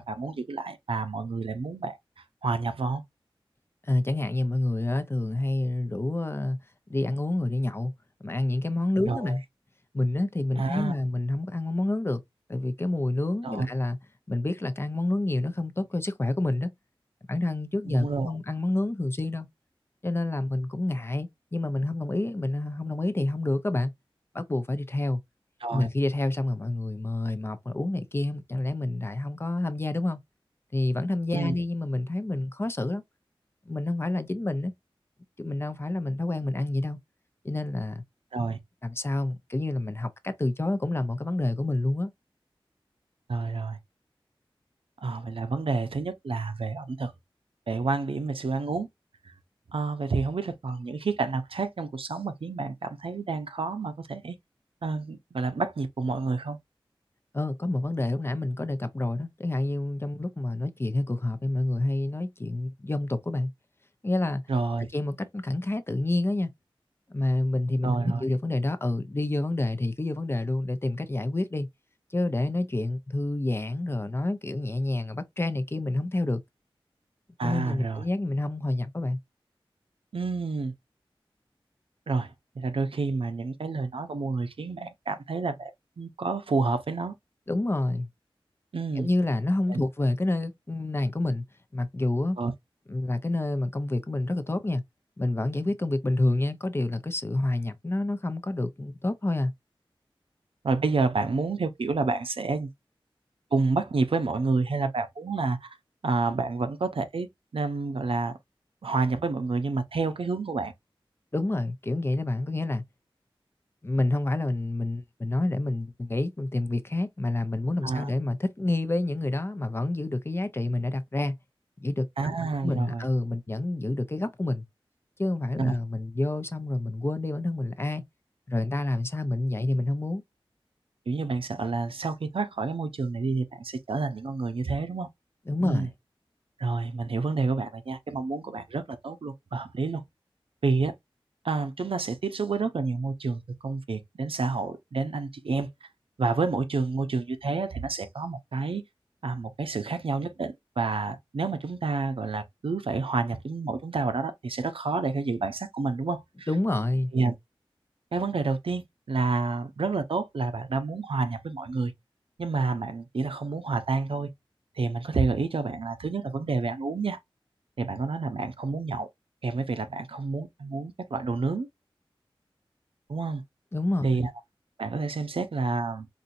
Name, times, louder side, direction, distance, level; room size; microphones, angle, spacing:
voice 1, 0.0-2.0 2.4-3.0 9.1-9.4 10.6-10.9 13.4-13.7 17.9-18.3 25.6-25.9 31.3-31.6 38.3-38.6 43.3-43.8 45.0-47.1 47.7-48.9 49.3-49.4 49.7-54.4 54.8-56.6 64.5-64.9 67.8-68.2 77.4-78.0 80.1-80.7 82.1-85.7 86.0-87.2 88.7-89.1 89.7-89.9 92.4-92.5 100.6-102.7 103.5-105.8 106.0-107.3 107.5-108.4 108.8-110.7 117.8-118.1 122.2-123.1 125.6-125.8 131.1-135.1 135.6-135.9 136.6-140.0 140.6-140.9 141.4-145.7 146.2-148.8 149.2-156.5 157.1-157.3 158.1-161.9 162.4-164.3 164.8-167.2 167.8-169.1 169.4-171.7 173.1-173.4 174.0-174.3 174.8-176.1, right 4 dB, 75° right, 0.6 m, -29 dB
voice 2, 3.9-6.6 6.9-7.9 8.2-9.4 9.9-12.2 12.5-14.0 14.3-16.7 17.3-19.5 20.0-23.9 24.3-25.2 25.7-30.2 30.7-33.0 33.7-34.7 35.4-37.0 37.4-38.0 38.8-42.1 57.3-63.5 64.0-64.4 64.9-66.5 67.1-71.7 72.1-76.4 77.4-79.2 87.5-88.1 89.0-91.4 91.7-92.4 92.9-94.8 95.2-99.5 111.3-112.8 113.8-121.3 121.8-122.3 122.6-124.6 125.2-128.0 128.5-130.2 135.5-135.9 156.5-157.1 173.7-174.2, left 2 dB, 25° left, 0.5 m, -28 dB
4.2 x 2.6 x 2.5 m
wide cardioid pair, 80°, 9 cm